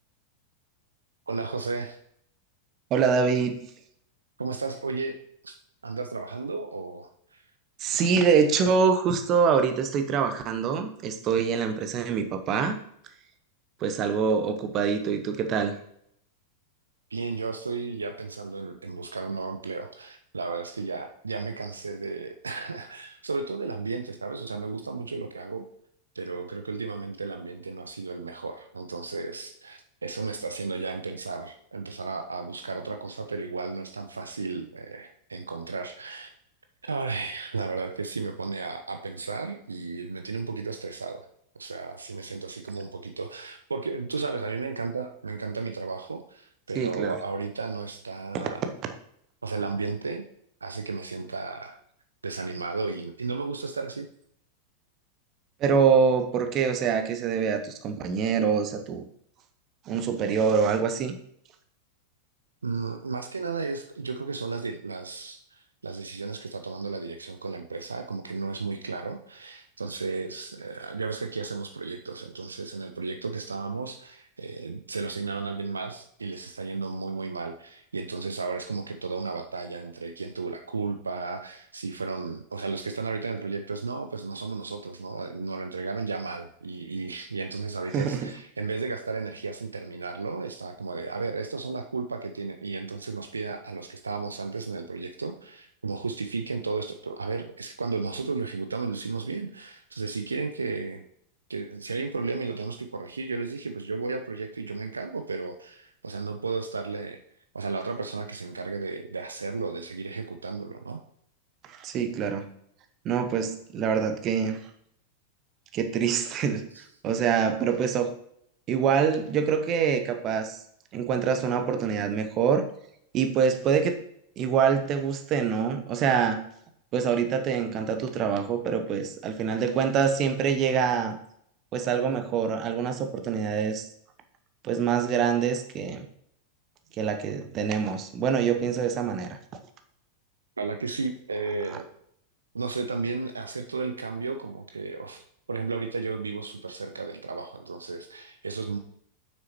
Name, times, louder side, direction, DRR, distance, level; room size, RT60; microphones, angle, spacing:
voice 1, 1.3-2.0 4.4-5.2 5.4-5.5 5.8-7.4 17.1-25.6 26.1-36.3 36.8-41.3 41.6-48.7 49.4-50.2 50.6-51.8 52.2-54.1 62.6-101.0 101.5-107.2 107.5-111.0 116.7-116.8 140.6-141.9 142.5-145.2 145.5-148.8, right 4 dB, 75° right, 6 dB, 0.4 m, -34 dB
voice 2, 2.9-3.6 7.8-12.8 13.8-15.7 46.7-47.1 55.6-59.1 59.9-61.2 87.9-88.3 111.7-112.5 113.0-114.6 115.7-116.7 117.0-118.1 118.7-120.6 120.9-122.6 123.1-124.0 124.4-126.4 126.9-131.1 131.7-133.9 134.6-136.1 137.0-139.4, right 6 dB, 35° right, 7 dB, 0.8 m, -25 dB
7.4 x 6.1 x 3.0 m, 0.70 s
figure-of-eight pair, 90°, 0 cm